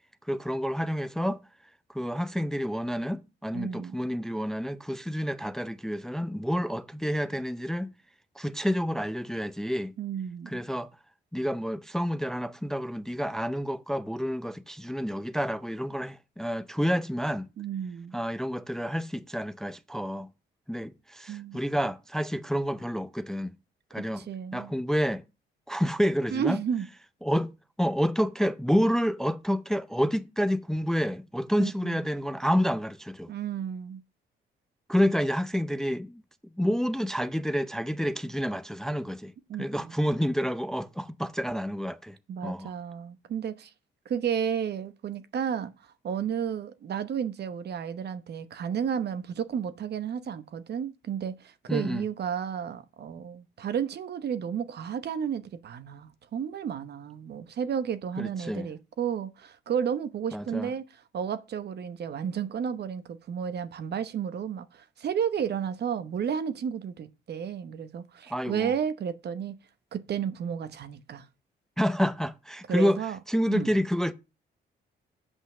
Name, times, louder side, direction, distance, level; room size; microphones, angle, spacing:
voice 1, 0.3-1.4 1.9-7.9 8.4-9.9 10.5-10.9 11.3-17.5 18.1-20.3 20.7-23.5 23.9-24.3 24.5-25.2 25.7-26.6 27.2-27.5 27.8-33.3 34.9-36.2 36.6-39.3 39.6-42.2 42.4-42.7 51.7-52.1 58.2-58.7 60.3-60.7 68.3-68.7 71.8-73.0 73.3-74.1, equal, ahead, 0.5 m, -29 dB
voice 2, 3.5-3.9 10.0-10.5 17.6-18.2 21.3-21.6 24.2-24.7 26.3-26.9 31.6-32.1 33.3-34.0 39.5-40.2 42.3-43.7 44.1-45.7 46.0-60.8 61.1-69.6 69.9-71.3 72.7-73.2 73.5-73.7, right 8 dB, 55° right, 0.9 m, -32 dB
8.2 x 5.7 x 6.1 m
cardioid pair, 90°, 20 cm